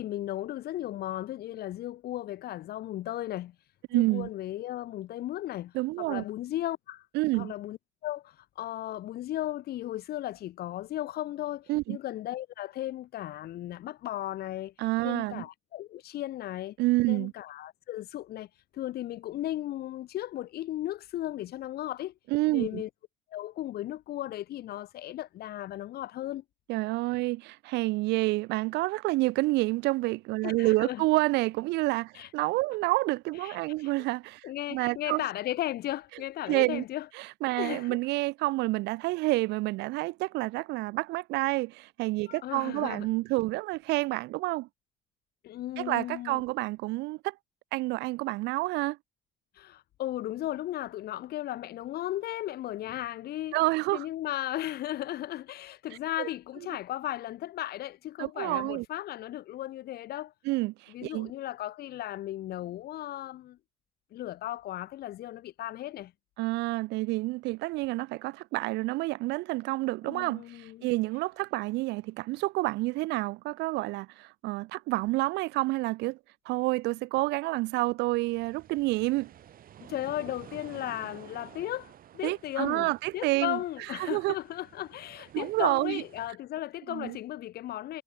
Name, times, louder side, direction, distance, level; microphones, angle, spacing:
voice 1, 0.0-3.5 3.9-7.1 7.3-14.7 15.0-16.8 17.1-18.5 18.7-22.1 22.4-22.9 23.3-26.4 30.4-31.0 32.1-32.3 33.4-33.9 34.4-37.1 37.6-38.0 42.3-43.1 45.4-46.4 49.5-53.6 53.9-60.3 60.9-63.6 64.1-66.1 70.0-70.9 79.8-82.9 83.1-88.0, left 13 dB, 65° left, 2.0 m, -36 dB
voice 2, 3.9-4.3 5.7-6.2 7.1-7.5 11.7-12.0 14.8-15.4 16.8-17.3 22.3-22.8 26.7-34.4 34.7-35.2 36.5-36.8 37.2-44.7 45.8-47.3 47.7-49.0 53.5-54.1 56.2-56.3 58.2-58.8 60.5-61.3 66.4-76.2 76.4-79.3 82.2-83.6 84.0-84.3 85.3-86.0 86.9-87.2, right 21 dB, 90° right, 0.9 m, -29 dB
sound 1, 78.3-86.3, right 11 dB, 60° right, 6.1 m, -52 dB
cardioid pair, 110°, 17 cm